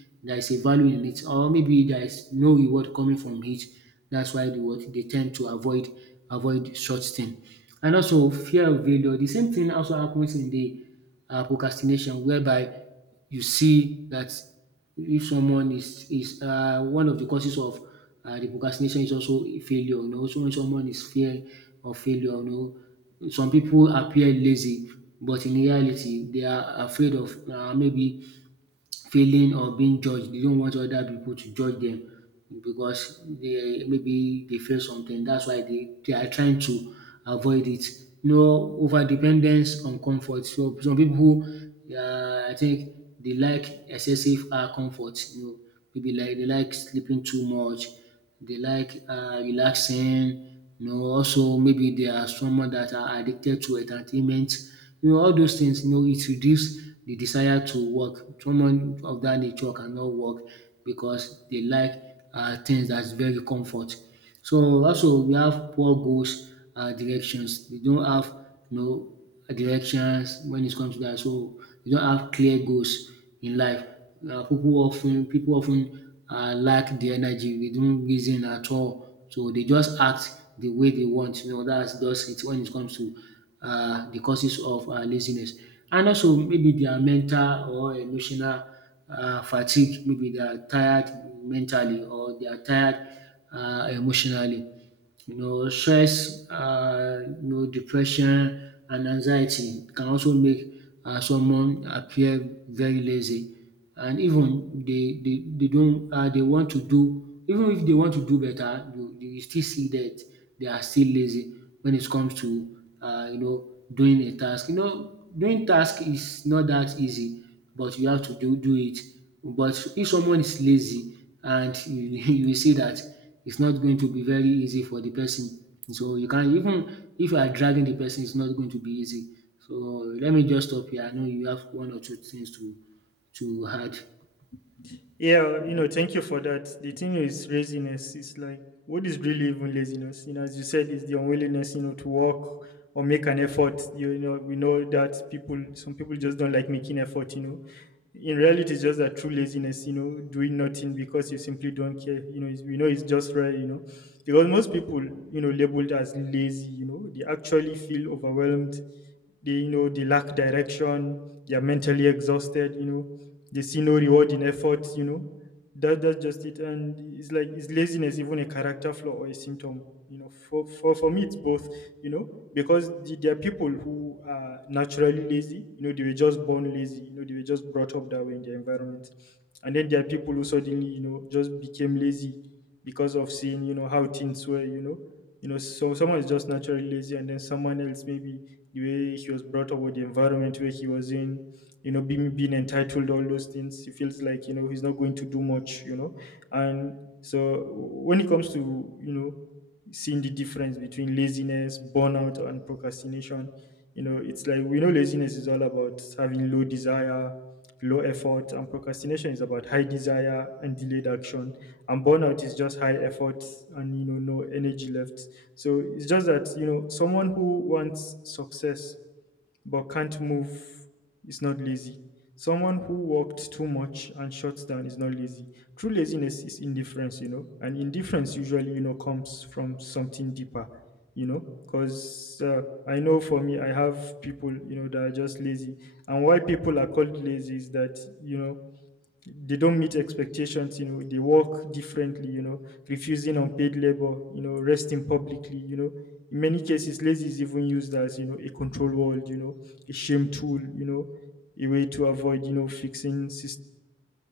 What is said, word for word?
there is a value in it, or maybe there is no reward coming from it. That's why they what they tend to avoid avoid such thing. And also fear of failure. The same thing also happens in the uh, procrastination, whereby you see that if someone is is uh, one of the causes of uh, the procrastination is also a failure. You know, so when someone is fear of failure, you know, some people appear lazy, but in reality they are afraid of uh, maybe failing or being judged. They don't want other people to judge them because they maybe they feel something. That's why they, they are trying to avoid it. You know, over dependence on comfort. So some people, uh, I think they like excessive uh, comfort. You know, maybe like they like sleeping too much. They like uh, relaxing. You know, also maybe they are someone that are addicted to entertainment. You know, all those things. You know, it reduce the desire to work. Someone of that nature cannot work because they like uh, things that's very comfort. So also we have poor goals uh, directions. They don't have you know directions when it comes to that. So they don't have clear goals in life. Uh, people often people often uh, lack the energy. They don't reason at all. So they just act the way they want. You know that's just it when it comes to uh, the causes of uh, laziness. And also maybe they are mental or emotional uh, fatigue. Maybe they are tired mentally or they are tired uh, emotionally. You know, stress, uh, you know, depression and anxiety can also make uh, someone appear very lazy. And even they they, they don't uh, they want to do even if they want to do better, you, you still see that they are still lazy when it comes to uh, you know doing a task. You know, doing task is not that easy, but you have to do do it. But if someone is lazy, and you, you will see that it's not going to be very easy for the person. So you can even if you are dragging the person, it's not going to be easy. So let me just stop here. I know you have one or two things to to add. Yeah, you know, thank you for that. The thing is, laziness is like, what is really even laziness? You know, as you said, is the unwillingness, you know, to work or make an effort. You know, we know that people, some people just don't like making effort, you know. In reality, it's just that true laziness, you know, doing nothing because you simply don't care. You know, it's, we know it's just right, you know, because most people, you know, labeled as lazy, you know, they actually feel overwhelmed. They, you know, they lack direction. They are mentally exhausted, you know, they see no reward in effort, you know. That that's just it. And it's like, is laziness even a character flaw or a symptom? You know, for for, for me it's both, you know, because the, there are people who are naturally lazy, you know, they were just born lazy, you know, they were just brought up that way in their environment. And then there are people who suddenly, you know, just became lazy because of seeing, you know, how things were, you know. You know, so someone is just naturally lazy, and then someone else, maybe the way he was brought up with the environment where he was in, you know, being being entitled, all those things, he feels like, you know, he's not going to do much, you know. And so when it comes to, you know, seeing the difference between laziness, burnout, and procrastination, you know, it's like we know laziness is all about having low desire, low effort, and procrastination is about high desire and delayed action, and burnout is just high effort and, you know, no energy left. So it's just that, you know, someone who wants success but can't move is not lazy. Someone who worked too much and shuts down is not lazy. True laziness is indifference, you know, and indifference usually, you know, comes from something deeper, you know, because uh, I know for me, I have people, you know, that are just lazy. And why people are called lazy is that, you know, they don't meet expectations, you know, they work differently, you know, refusing unpaid labor, you know, resting publicly, you know. In many cases, lazy is even used as, you know, a control word, you know, a shame tool, you know, a way to avoid, you know, fixing system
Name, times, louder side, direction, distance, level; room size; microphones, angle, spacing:
voice 1, 0.2-3.7 4.1-5.9 6.3-7.4 7.8-10.8 11.3-12.8 13.3-14.4 15.0-17.8 18.2-21.4 21.8-22.7 23.2-24.9 25.2-28.1 28.9-32.1 32.5-38.0 38.2-41.6 41.9-42.9 43.2-45.6 45.9-47.9 48.4-50.4 50.8-54.7 55.0-60.6 60.9-62.0 62.3-64.0 64.4-66.4 66.8-68.3 68.7-69.1 69.5-71.5 71.9-73.1 73.4-73.9 74.2-75.9 76.3-79.0 79.4-83.2 83.6-85.6 85.9-88.7 89.1-93.0 93.5-94.7 95.3-98.6 98.9-100.6 101.0-103.5 104.0-110.1 110.6-111.5 111.8-112.7 113.0-113.6 113.9-117.4 117.8-119.1 119.4-121.1 121.4-123.1 123.5-125.6 125.9-129.3 129.7-132.7 133.4-134.0, right 3 dB, 65° right, 0.8 m, -24 dB
voice 2, 134.8-138.6 138.9-142.5 142.9-147.8 148.1-153.8 154.3-158.7 159.4-161.2 161.5-163.0 163.5-165.2 165.7-169.8 170.1-171.6 172.0-172.2 172.5-179.0 179.6-182.3 182.8-185.0 185.4-188.4 188.7-191.4 191.8-196.9 197.2-199.3 199.9-203.5 204.0-207.3 207.8-211.5 211.9-215.1 215.6-218.9 219.6-220.6 221.2-222.0 222.4-225.4 225.8-230.7 231.2-231.4 231.7-235.7 236.1-237.9 238.2-238.6 239.3-242.6 242.9-245.9 246.3-249.5 249.9-251.0 251.6-253.6, left 2 dB, 55° left, 1.7 m, -27 dB
28.5 x 24.5 x 6.8 m
head